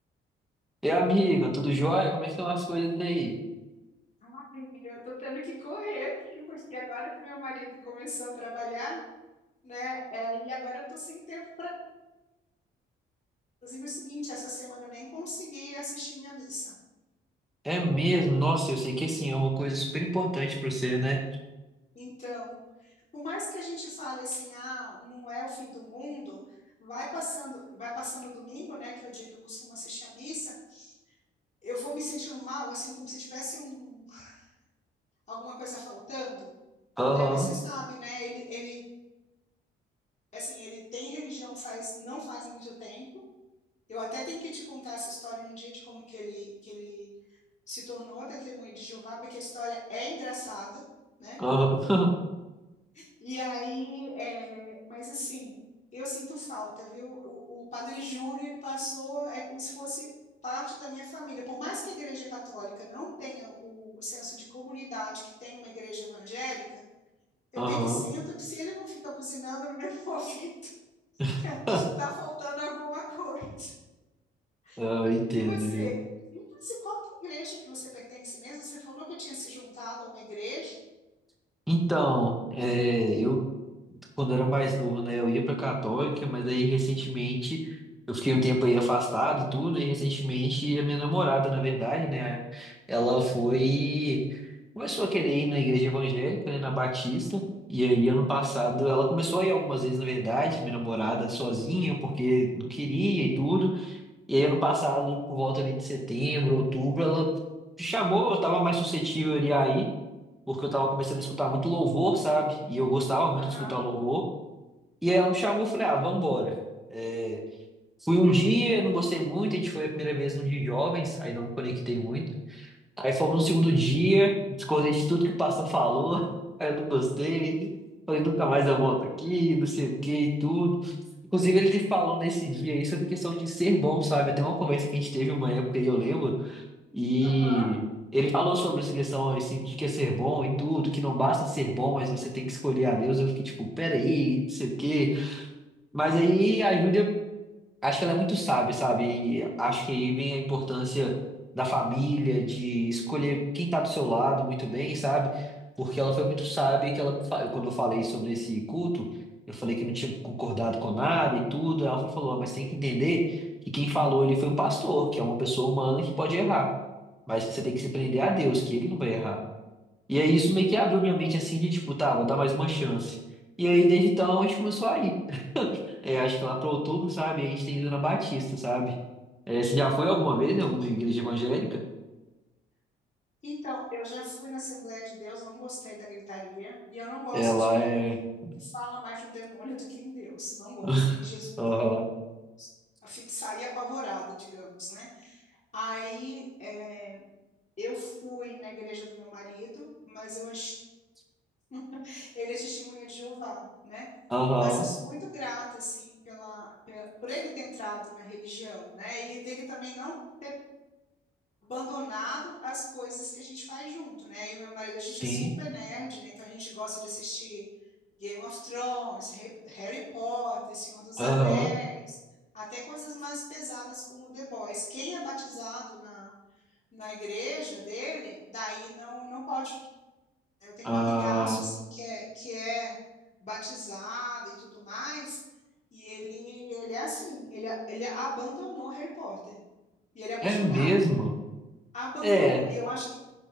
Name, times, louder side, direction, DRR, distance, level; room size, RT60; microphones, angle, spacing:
voice 1, 0.8-3.3 17.6-21.2 37.0-37.5 51.4-52.1 67.6-68.0 71.2-71.8 74.8-75.9 81.7-83.4 84.2-87.8 88.1-94.4 94.8-97.4 97.7-104.0 104.3-107.3 107.8-109.9 110.5-113.4 113.7-114.2 115.0-116.5 116.9-117.4 118.0-122.7 123.0-124.3 124.7-126.2 126.6-127.7 128.1-131.0 131.3-136.6 136.9-137.8 138.1-145.5 145.9-147.1 147.8-151.1 151.6-155.5 155.8-159.1 159.5-163.4 163.7-166.7 167.3-169.4 170.1-173.2 173.6-179.0 179.5-181.8 187.3-188.2 188.4-188.6 190.8-191.2 191.6-192.1 204.3-204.8 215.2-215.5 221.2-221.7 230.8-231.6 240.4-241.3 242.2-242.6, right 1 dB, ahead, -1 dB, 1.9 m, -26 dB
voice 2, 4.2-9.0 9.6-11.7 13.6-16.7 21.9-22.6 22.8-26.4 26.8-30.9 31.6-34.5 35.3-36.5 37.1-38.8 40.3-43.2 43.9-47.1 47.7-50.8 51.2-51.4 52.9-55.6 55.9-60.1 60.4-65.1 65.4-66.7 67.5-70.7 71.4-73.7 74.6-74.8 75.3-76.0 76.3-80.8 113.3-113.7 137.2-137.7 180.6-180.8 183.4-188.0 188.5-191.5 192.6-192.7 193.0-197.2 197.8-200.8 201.7-204.0 204.6-210.1 210.4-210.5 211.6-217.6 218.2-222.2 222.5-226.3 226.9-229.8 230.6-233.0 233.4-235.4 235.9-239.6 240.1-240.9 241.9-243.2, left 1 dB, 35° left, -6 dB, 3.8 m, -38 dB
10.0 x 10.0 x 4.0 m, 1.1 s
cardioid pair, 90°, 20 cm